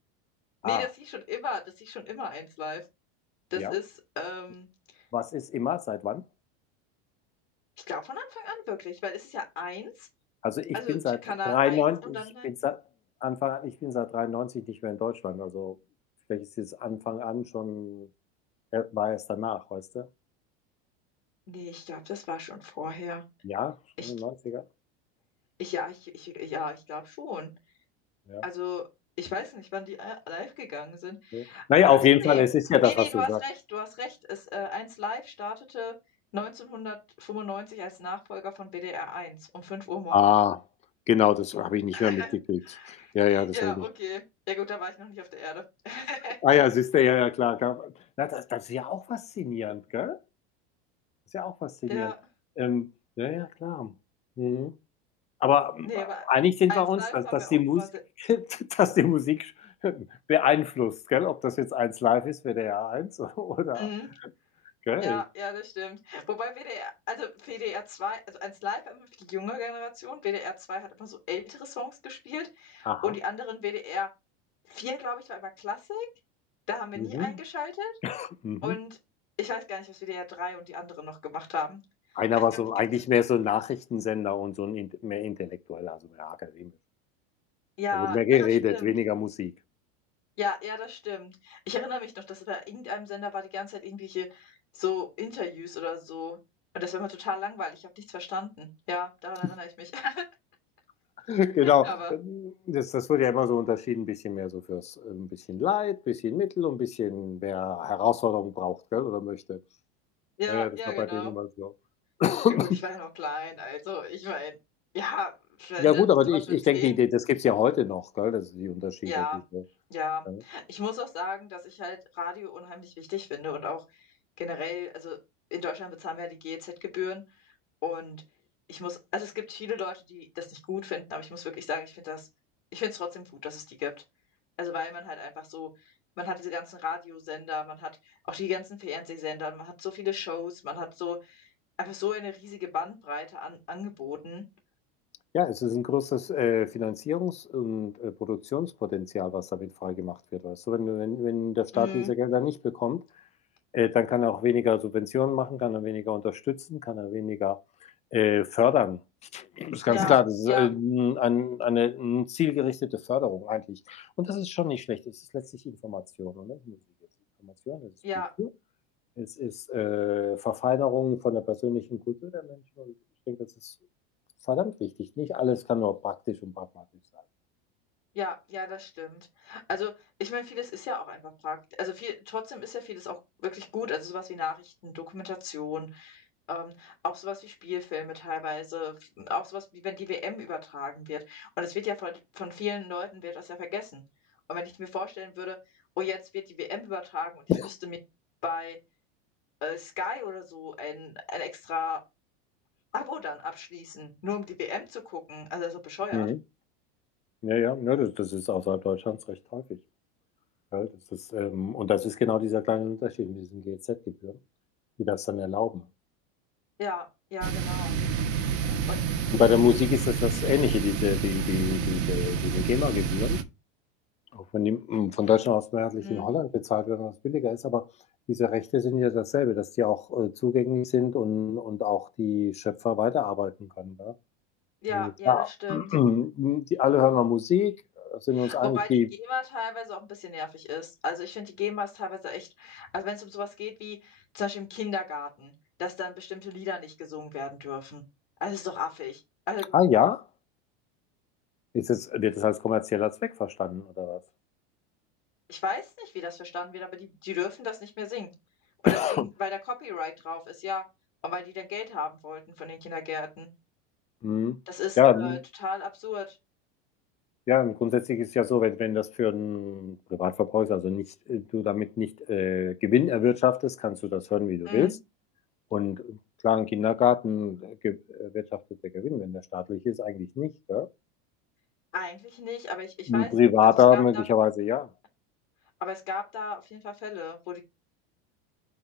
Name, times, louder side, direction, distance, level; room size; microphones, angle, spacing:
voice 1, 0.6-2.8 3.5-4.7 4.9-5.0 7.9-10.1 10.7-12.5 21.5-23.2 24.0-24.1 25.6-27.5 28.4-28.9 29.2-32.4 32.8-35.9 36.3-40.3 41.9-42.4 42.6-46.4 51.9-52.2 55.8-56.2 56.7-57.9 63.7-64.1 65.0-74.1 74.7-76.1 76.7-77.9 78.6-79.0 79.4-81.8 82.3-82.4 87.8-89.0 90.4-96.4 96.7-100.3 101.6-102.1 110.4-111.3 112.5-114.6 114.9-116.4 116.7-117.0 119.0-119.4 119.9-124.1 124.4-125.2 125.5-127.2 127.8-128.2 128.7-132.3 132.7-133.9 134.6-135.7 136.2-141.5 141.8-144.4 151.7-152.1 159.9-160.2 160.5-160.7 168.0-168.3 178.1-179.9 180.2-194.0 194.5-195.6 196.0-198.0 198.4-198.8 199.6-202.0 202.9-206.3 216.8-218.0 218.9-219.2 226.0-226.3 234.8-235.9 238.4-245.5 245.8-248.0 248.4-249.8 255.5-258.3 258.8-260.8 261.2-263.5 264.7-266.4 274.7-274.9 281.9-283.3 283.7-284.2 285.8-287.6, left 6 dB, 70° left, 2.1 m, -35 dB
voice 2, 5.1-6.2 10.4-11.2 11.4-12.2 12.4-12.8 13.2-15.8 16.3-18.1 18.7-20.1 23.4-23.7 24.0-24.6 28.3-28.4 31.3-33.4 40.1-40.6 41.1-42.2 42.5-42.6 42.9-43.8 46.4-47.9 48.2-50.2 51.3-52.1 52.6-52.9 53.2-53.9 54.4-54.7 55.4-57.9 58.2-59.5 59.8-63.9 64.9-65.2 72.9-73.1 77.0-77.4 78.0-78.8 82.2-86.7 87.9-89.5 101.3-109.6 110.5-110.7 111.0-111.7 112.2-112.8 115.8-119.2 119.5-119.6 120.3-120.4 145.3-153.0 153.7-157.6 158.1-159.0 159.3-165.0 165.3-166.8 167.4-167.9 168.4-168.5 169.2-172.9 173.3-173.4 173.6-173.7 174.5-174.9 175.2-176.8 197.5-197.7 206.1-206.4 207.4-209.6 210.7-214.4 215.0-215.8 218.7-218.8 219.3-223.4 224.3-227.9 228.3-234.1 234.9-239.1 249.7-250.2 251.7-254.2 258.9-259.3 264.2-264.6 265.0-265.4 267.5-275.0 275.7-276.2 276.4-278.6 278.9-280.9 283.1-284.9, left 10 dB, 20° left, 0.4 m, -26 dB
sound 1, 217.4-223.4, right 7 dB, 90° right, 1.2 m, -28 dB
5.3 x 3.9 x 5.4 m
supercardioid pair, 130°, 32 cm